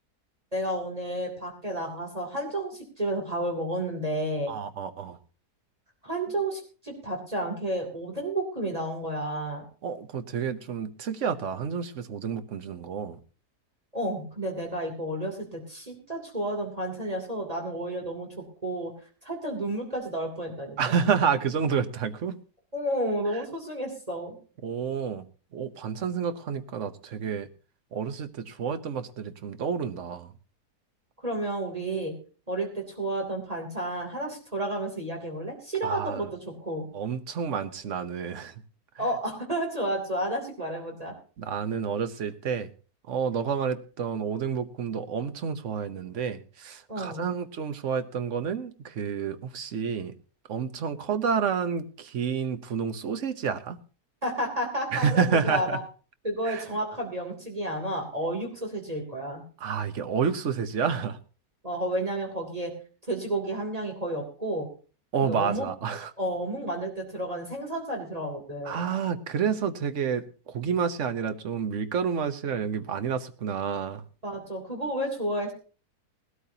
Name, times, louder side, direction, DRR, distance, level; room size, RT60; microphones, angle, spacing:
voice 1, 0.5-4.5 6.0-9.6 13.9-18.9 19.2-21.0 22.7-24.3 31.2-32.1 32.5-36.9 39.0-41.1 46.9-47.3 54.2-55.8 56.2-59.4 61.6-62.7 63.1-64.7 65.2-65.6 66.2-68.9 74.2-75.5, right 1 dB, 20° right, 0 dB, 3.2 m, -31 dB
voice 2, 4.5-5.2 9.8-13.2 20.8-22.4 24.6-25.2 25.5-27.5 27.9-30.3 35.8-36.2 36.9-38.5 38.9-39.1 41.4-42.7 43.1-50.1 50.5-53.8 54.9-55.8 56.4-56.6 59.6-61.2 65.1-66.1 68.6-74.0, right 6 dB, 55° right, 10 dB, 1.2 m, -29 dB
19.5 x 13.0 x 2.8 m, 0.36 s
omnidirectional pair, 1.7 m